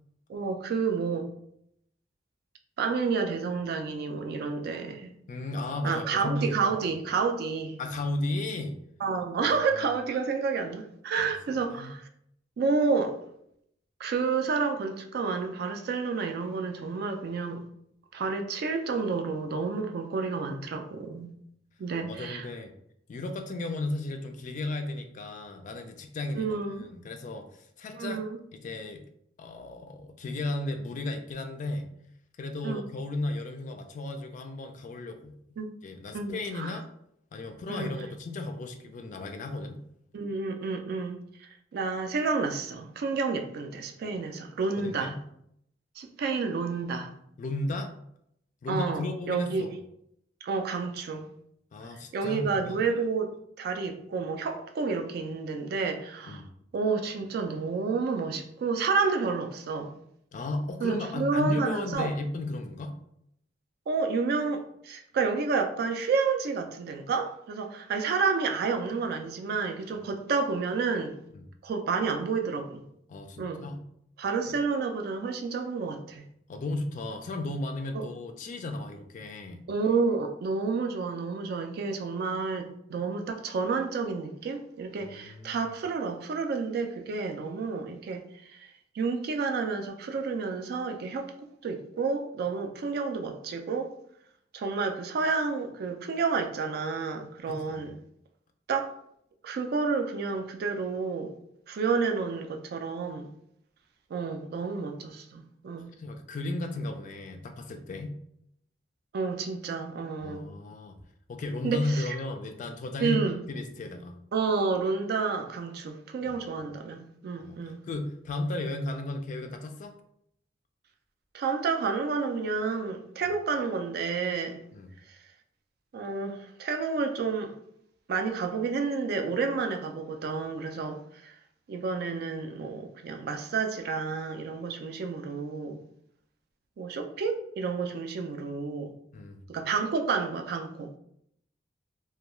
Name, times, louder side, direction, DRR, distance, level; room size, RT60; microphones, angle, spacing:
voice 1, 0.3-1.3 2.8-5.1 5.8-7.8 9.0-12.0 12.6-13.1 14.0-17.6 18.1-21.3 21.8-22.5 26.3-26.9 27.9-28.4 32.6-32.9 35.6-35.7 36.1-36.7 37.7-37.9 40.1-45.1 46.0-47.1 48.7-49.7 50.4-51.3 52.1-53.3 53.6-56.4 56.7-59.9 60.8-62.1 63.9-71.1 71.6-72.8 73.4-73.6 74.2-76.2 77.9-78.0 79.7-88.2 88.5-88.6 88.9-91.3 91.6-93.9 94.5-97.9 98.7-98.9 99.4-101.3 101.7-103.3 104.1-105.9 109.1-110.5 111.6-112.1 113.0-113.4 114.3-117.8 121.3-124.6 125.9-127.5 128.1-131.3 131.7-135.8 136.8-138.9 139.5-140.9, right 4 dB, 55° right, 5 dB, 0.3 m, -30 dB
voice 2, 5.3-6.8 7.8-8.8 9.4-9.9 11.2-11.3 11.7-11.9 22.0-22.7 23.1-28.2 28.5-29.0 29.4-31.9 32.4-35.4 35.8-36.8 37.3-39.8 44.0-44.1 44.8-45.2 47.4-47.9 48.6-49.7 51.7-52.8 56.2-56.5 60.3-63.0 71.3-71.5 73.1-73.8 76.5-79.6 85.0-85.6 97.5-97.9 106.0-108.2 110.2-110.9 111.3-114.2 116.2-116.4 117.4-117.6 117.9-119.9 124.7-124.9 139.1-139.4, left 2 dB, 45° left, 6 dB, 0.3 m, -34 dB
2.2 x 2.2 x 2.9 m, 0.72 s
head